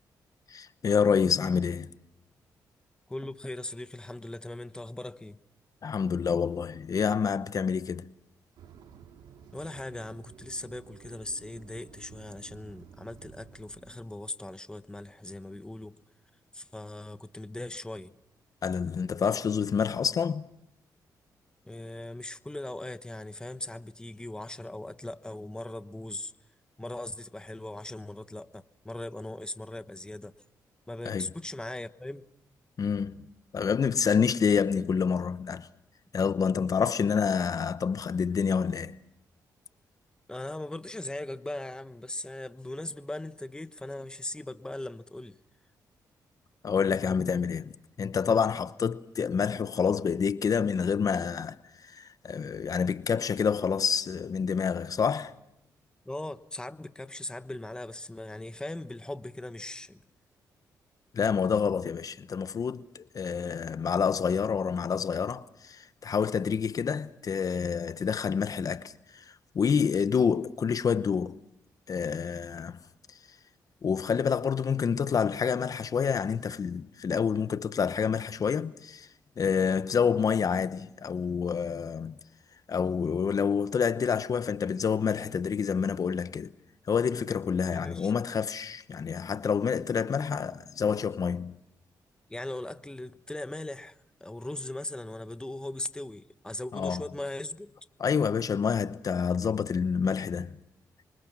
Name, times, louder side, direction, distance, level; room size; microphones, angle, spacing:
voice 1, 0.5-1.9 5.8-8.1 18.6-20.5 31.0-31.3 32.8-33.2 33.5-35.7 36.1-38.9 46.6-47.7 48.0-55.3 61.1-71.4 71.9-72.8 73.8-79.1 79.4-82.1 82.7-86.5 86.9-91.5 96.7-97.0 98.0-100.6, left 6 dB, 55° left, 0.9 m, -28 dB
voice 2, 3.1-5.4 9.5-16.0 16.5-18.1 21.6-26.3 26.8-30.3 30.9-32.3 40.3-45.4 56.1-60.0 87.7-88.1 92.3-97.7, left 1 dB, 10° left, 1.1 m, -39 dB
sound 1, 8.6-14.3, right 7 dB, 90° right, 2.3 m, -53 dB
27.0 x 24.5 x 6.1 m
cardioid pair, 75°, 7 cm